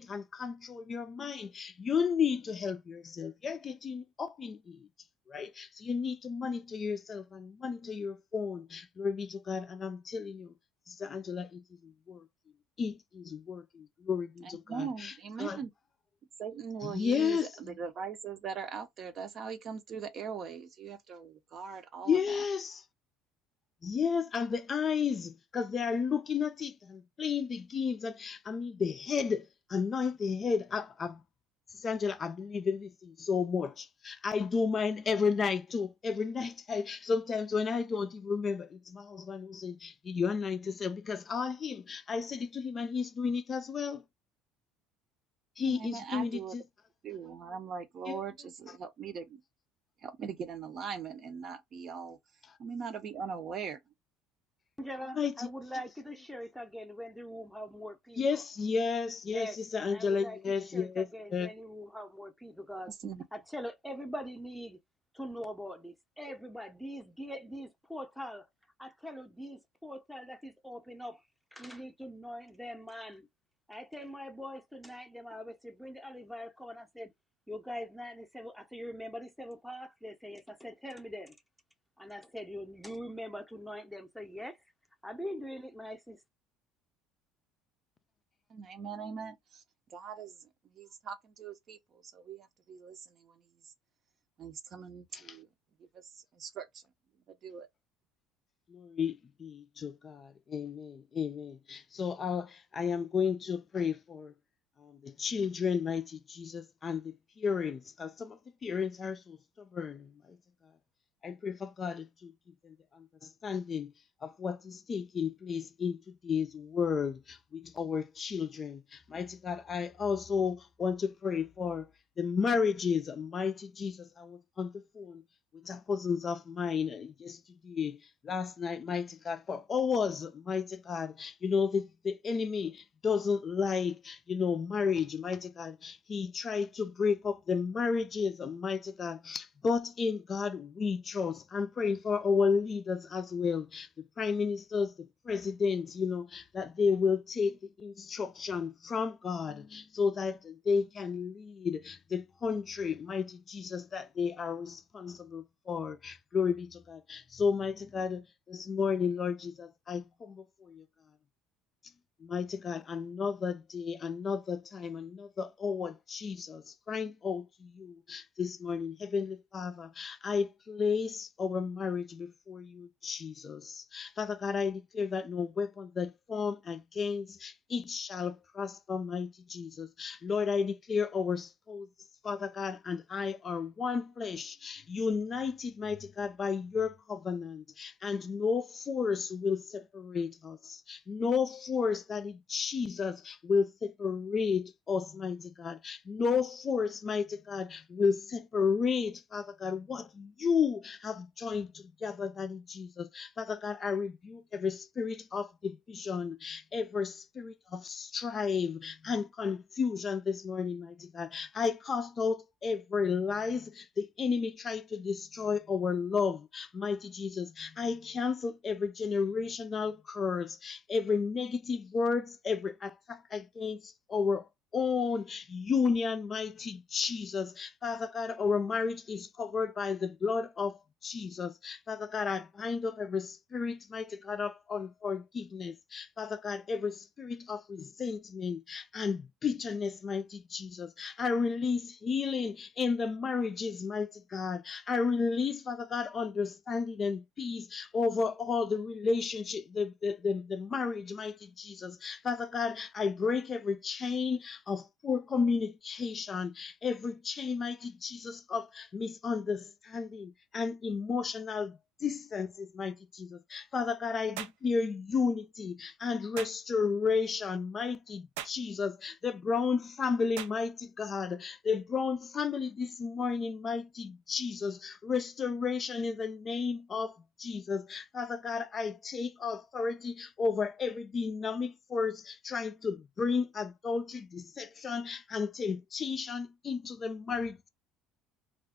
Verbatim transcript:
and control your mind. You need to help yourself. You're getting up in age, right? So you need to monitor yourself and monitor your phone. Glory be to God. And I'm telling you, Sister Angela, it is working. It is working. Glory be to God. Amen. God. Satan will yes. use the devices that are out there. That's how he comes through the airways. You have to guard all yes. of that. Yes. Yes, and the eyes, because they are looking at it and playing the games. And I mean, the head, anoint the head. I, I, Sister Angela, I believe in this thing so much. I do mine every night too. Every night, I sometimes when I don't even remember, it's my husband who said, "Did you anoint yourself?" Because all him, I said it to him, and he's doing it as well. He I is doing do it. Too. I'm like, Lord, yeah. just help me to help me to get in alignment and not be all. I mean, not to be unaware. Angela, I would like you to share it again when the room have more people. Yes, yes, yes, yes. Sister Angela, like yes, yes, yes. When the room have more people, because I tell you, everybody need to know about this. Everybody, these gate, these portal. I tell you, these portal that is open up. We need to anoint them, man. I tell my boys to anoint them. I always say, bring the olive oil. Come and I said, you guys ninety-seven. I said, you remember the seven parts? They say yes. I said, tell me them. And I said, you, you remember to anoint them. So, yes, I've been doing it, my sister. Amen, amen. God is, he's talking to his people, so we have to be listening when he's when he's coming to give us instruction to do it. Glory be to God. Amen, amen. So uh, I am going to pray for um, the children, mighty Jesus, and the parents, because some of the parents are so stubborn, mighty God. I pray for God to give them the understanding of what is taking place in today's world with our children. Mighty God, I also want to pray for the marriages. Mighty Jesus, I was on the phone with a cousins of mine yesterday, last night, mighty God, for hours, mighty God. You know, the, the enemy doesn't like, you know, marriage, mighty God. He tried to break up the marriages, mighty God. But in God we trust. I'm praying for our leaders as well, the prime ministers, the presidents, you know, that they will take the instruction from God so that they can lead the country, mighty Jesus, that they are responsible for. Glory be to God. So, mighty God, this morning, Lord Jesus, I come before you, God. Mighty God, another day, another time, another hour, Jesus, crying out to you this morning. Heavenly Father, I place our marriage before you, Jesus. Father God, I declare that no weapon that form against it shall prosper, mighty Jesus. Lord, I declare our spouses, Father God, and I are one flesh, united, mighty God, by your covenant, and no force will separate us. No force that in Jesus will separate us, mighty God. No force, mighty God, will separate, Father God, what you have joined together, Daddy Jesus. Father God, I rebuke every spirit of division, every spirit of strife and confusion this morning, mighty God. I cast out every lies the enemy tried to destroy our love, mighty Jesus. I cancel every generational curse, every negative words, every attack against our own union, mighty Jesus. Father God, our marriage is covered by the blood of Jesus. Father God, I bind up every spirit, mighty God, of unforgiveness. Father God, every spirit of resentment and bitterness, mighty Jesus. I release healing in the marriages, mighty God. I release, Father God, understanding and peace over all the relationship, the, the, the, the marriage, mighty Jesus. Father God, I break every chain of poor communication, every chain, mighty Jesus, of misunderstanding and emotional distances, mighty Jesus. Father God, I declare unity and restoration, mighty Jesus. The Brown family, mighty God. The Brown family this morning, mighty Jesus. Restoration in the name of Jesus. Father God, I take authority over every dynamic force trying to bring adultery, deception, and temptation into the marriage.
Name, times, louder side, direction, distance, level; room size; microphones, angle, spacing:
voice 1, 0.0-4.9 5.3-10.5 10.9-12.2 12.8-15.1 15.4-15.6 16.8-17.5 22.1-22.8 23.8-31.2 31.7-44.0 45.6-46.6 48.1-48.2 55.2-55.5 58.2-61.5 95.1-95.4 98.7-104.3 104.8-110.4 111.2-112.3 112.6-113.9 114.2-121.9 122.2-125.2 125.5-128.0 128.2-143.9 144.2-160.8 162.2-181.9 182.2-224.5 224.7-287.7, left 5 dB, 35° left, 0.4 m, -33 dB
voice 2, 14.4-15.7 16.4-22.4 45.6-46.6 47.0-49.4 50.0-52.2 52.6-53.8 62.9-63.2 88.5-89.6 89.9-93.4 94.4-95.5 95.9-96.8 97.3-97.7, right 6 dB, 45° right, 0.7 m, -41 dB
voice 3, 54.8-58.4 59.2-59.6 59.9-62.9 63.3-64.8 65.1-68.5 68.8-71.2 71.5-73.3 73.7-77.1 77.5-81.4 82.0-84.6 85.0-86.2, equal, ahead, 0.7 m, -43 dB
sound 1, 264.4-264.6 266.4-266.6 268.4-268.6 270.4-270.6, right 10 dB, 90° right, 0.5 m, -40 dB
2.4 x 2.2 x 3.5 m
supercardioid pair, 110°, 0 cm